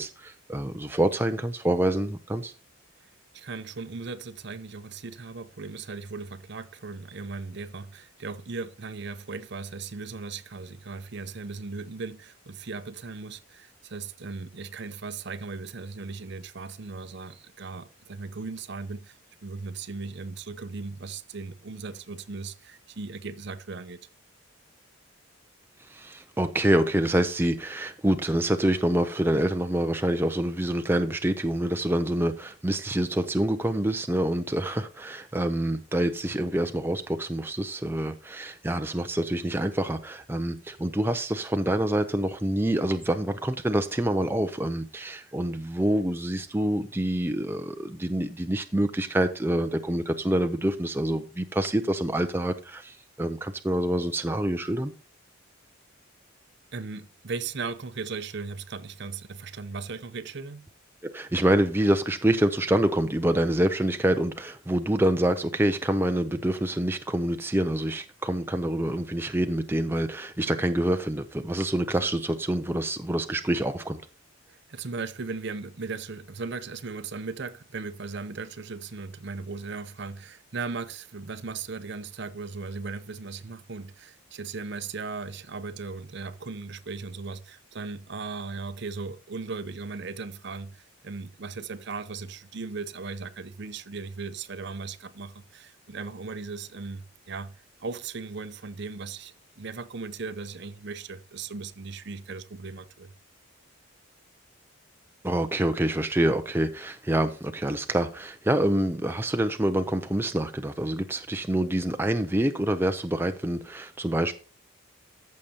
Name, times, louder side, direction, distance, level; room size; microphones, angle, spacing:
voice 1, 0.0-2.5 25.8-54.9 61.0-74.0 105.2-114.3, right 1 dB, 10° right, 0.5 m, -26 dB
voice 2, 3.0-24.1 56.7-60.7 74.5-103.1, right 4 dB, 55° right, 0.7 m, -37 dB
14.0 x 6.5 x 2.8 m
head